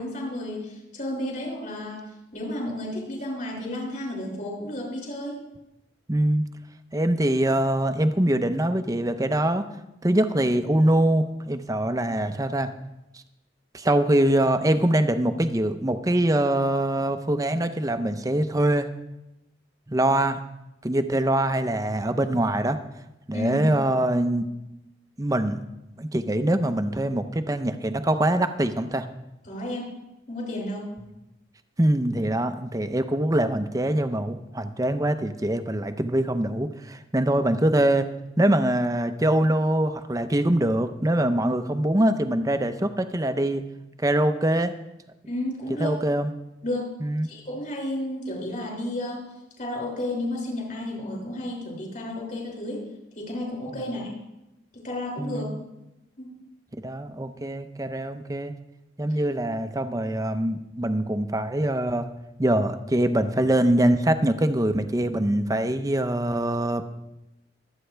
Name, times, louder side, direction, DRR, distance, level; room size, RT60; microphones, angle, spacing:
voice 1, 0.0-2.0 2.3-5.3 23.3-23.6 29.5-29.9 30.3-30.9 45.3-46.0 46.6-46.9 47.2-49.2 49.6-52.8 53.1-54.0 54.7-55.5 56.2-56.3, left 1 dB, 50° left, -3 dB, 5.9 m, -32 dB
voice 2, 6.1-6.5 6.9-9.7 10.0-12.7 13.1-13.2 13.7-18.9 19.9-20.4 20.8-22.8 23.3-24.5 25.2-25.6 26.0-29.1 31.8-38.1 38.4-43.6 44.0-44.7 45.8-46.3 47.0-47.3 53.7-53.8 55.2-55.6 56.8-58.5 59.0-62.1 62.4-66.8, right 1 dB, 20° right, 9 dB, 0.7 m, -23 dB
24.0 x 9.1 x 3.4 m, 0.93 s
head